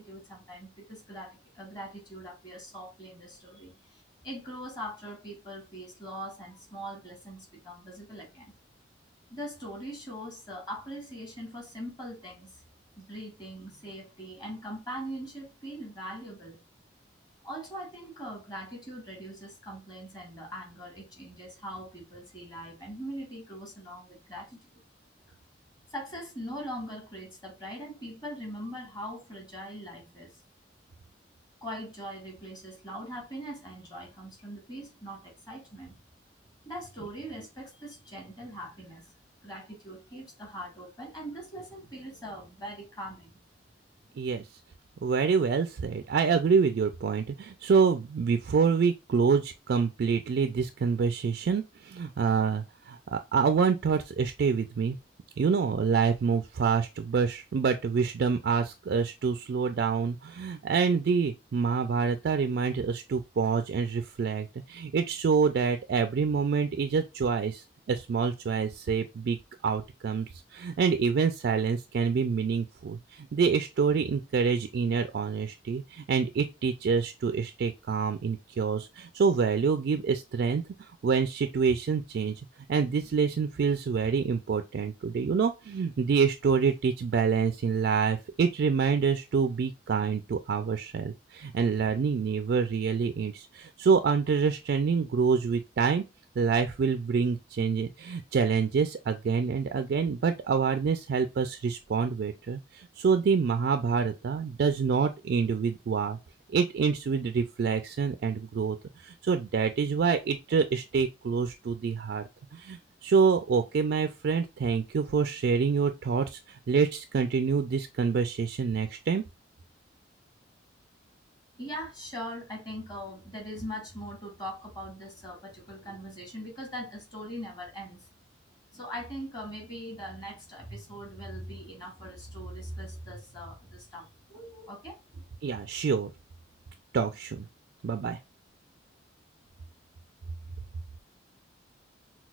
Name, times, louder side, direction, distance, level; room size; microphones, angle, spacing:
voice 1, 0.0-8.5 9.3-12.6 13.0-16.6 17.4-24.7 25.9-30.4 31.6-35.9 36.6-39.1 39.4-43.4 121.6-128.1 128.7-135.2, equal, 25° left, 1.6 m, -41 dB
voice 2, 45.0-55.0 55.4-69.4 69.6-70.3 70.5-80.6 81.0-82.4 82.7-96.0 96.4-106.2 106.5-108.8 109.0-112.2 112.5-119.2 135.4-136.1 136.9-137.5 137.8-138.2, right 5 dB, 65° right, 0.3 m, -27 dB
5.9 x 2.3 x 2.3 m
head